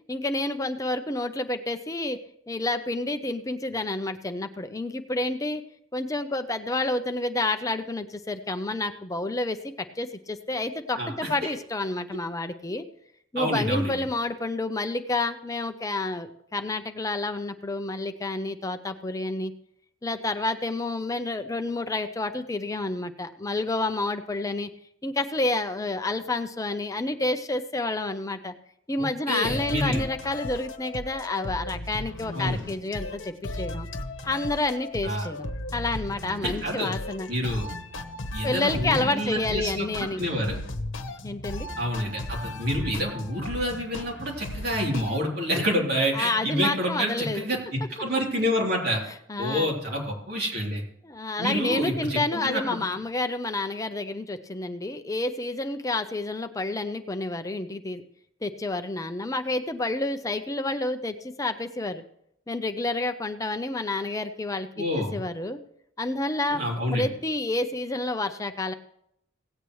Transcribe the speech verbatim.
ఇంక నేను కొంతవరకు నోట్లో పెట్టేసి ఇలా పిండి తినిపించేదాన్ననమాట చిన్నప్పుడు. ఇంకిప్పుడేంటి కొంచెం కొ పెద్దవాళ్ళవుతున్న కొద్దీ ఆటలాడుకొనొచ్చేసరికి, అమ్మ నాకు బౌల్‌లో వేసి కట్ చేసి ఇచ్చేస్తే అయితే తొక్కతో పాటు ఆ! ఇష్టం అనమాట మా వాడికి. నువ్వు అవునండి. అవునండి. బంగినపల్లి మామిడి పండు, మల్లిక మేము క కర్ణాటకలో అలా ఉన్నప్పుడు మల్లిక అని, తోతాపురి అని, ఇలా తర్వాతేమో మేము రె రెండు, మూడు ర చోట్ల తిరిగామనమాట. మల్గోవా మామిడి పళ్ళని, ఇంకసలు ఆహ్, అల్ఫాన్సో అని అన్నీ టేస్ట్ చేసేవాళ్ళం అనమాట. ఈ మధ్యన ఓకే. ఆన్‌లైన్‌లో ఇది అన్ని రకాలు దొరుకుతున్నాయి కదా! అవి ఆ రకానికి ఒక అర అవును. కేజీయో ఎంతో తెప్పిచ్చేయడం. అందరూ అన్నీ ఆ! టేస్ట్ చేయడం. అలా అనమాట. ఆ అంటే మంచి కాదు. వాసన. మీరు ఏదైనా పిల్లలకి అలవాటు ఊర్లలో చేయాలి అన్నీ చేసినప్పుడు అని. తినేవారు. ఏంటండి? అవునండి. అప్పుడు మీరు వేరే ఊర్లు అవి వెళ్ళినప్పుడు చక్కగా ఈ మామిడి పళ్ళు ఎక్కడున్నాయి? ఆ! అది మాత్రం ఇవెక్కడున్నాయని వదలలేదు. చక్కగా ఎత్తుకొని మరి తినేవారన్నమాట. ఓహ్! ఆ! చాలా గొప్ప విషయం అండి. ఆ! అలాగే మీరు నేను ఇప్పుడు తింటాను. చెప్తుంటే అది మా నాకు మామ్మగారు, మా నాన్నగారి దగ్గర నుంచి వచ్చిందండి. ఏ సీజన్‌కి ఆ సీజన్‌లో పళ్ళన్నీ కొనేవారు. ఇంటికి తీ తెచ్చేవారు నాన్న. మాకైతే బళ్ళు సైకిల్ వాళ్ళు తెచ్చేసి ఆపేసేవారు. మేము రెగ్యులర్‌గా కొంటామని మా నాన్నగారికి వాళ్ళకి ఓహ్! ఇచ్చేసేవారు. అందువల్ల ఆ! అవునండి. ప్రతి ఏ సీజన్‌లో వర్షాకాలం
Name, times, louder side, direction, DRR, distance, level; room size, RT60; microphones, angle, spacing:
voice 1, 0.1-2.2 2.5-5.6 5.9-12.8 13.3-19.5 20.0-24.7 25.0-28.5 28.9-33.9 34.3-35.4 35.7-37.3 38.4-40.2 41.2-41.7 46.1-47.5 49.3-49.7 51.0-58.0 58.4-62.0 62.5-64.8 65.1-65.6 66.0-66.6 66.9-68.7, left 2 dB, 15° left, 8 dB, 0.6 m, -29 dB
voice 2, 10.9-11.3 13.3-14.0 29.0-30.0 32.3-32.6 35.0-35.3 36.4-36.9 37.3-37.7 38.3-40.6 41.8-49.0 49.4-50.8 51.4-52.8 64.8-65.2 66.5-67.1, equal, 55° right, -2 dB, 3.3 m, -28 dB
sound 1, 29.4-45.2, left 1 dB, 85° left, 1.0 m, -36 dB
17.5 x 8.7 x 3.1 m, 0.74 s
head